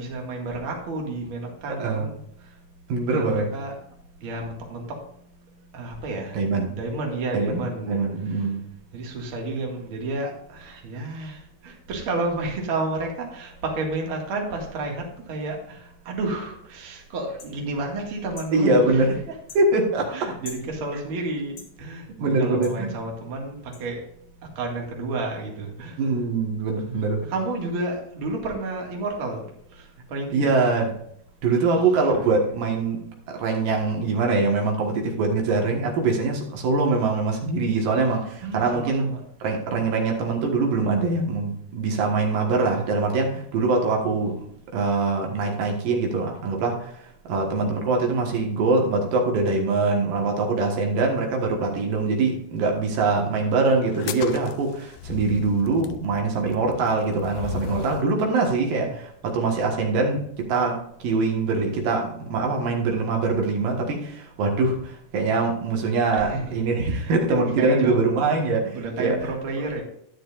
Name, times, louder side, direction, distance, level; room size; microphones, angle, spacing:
voice 1, 0.0-2.2 3.1-3.8 4.2-4.9 5.7-6.4 6.7-8.0 8.3-8.5 8.9-19.4 20.1-24.0 24.6-26.0 27.2-29.4 29.7-30.5 31.5-31.9 32.1-32.5 38.4-39.2 58.7-58.9 66.1-69.8, right 2 dB, 45° right, 2.4 m, -31 dB
voice 2, 1.7-2.1 2.9-3.5 6.3-6.7 7.3-7.6 7.9-8.6 18.5-19.1 19.6-20.1 22.2-22.9 26.0-27.2 30.3-30.9 31.4-39.1 39.4-44.4 44.7-69.3, right 3 dB, 80° right, 3.2 m, -23 dB
sound 1, 17.4-17.6 18.4-18.5 19.5-19.7 20.4-20.7 21.6-21.7 22.6-22.8 23.7-23.8, left 5 dB, 65° left, 3.0 m, -42 dB
sound 2, 53.9-58.1, left 10 dB, 80° left, 2.1 m, -37 dB
11.5 x 9.8 x 2.5 m
omnidirectional pair, 3.9 m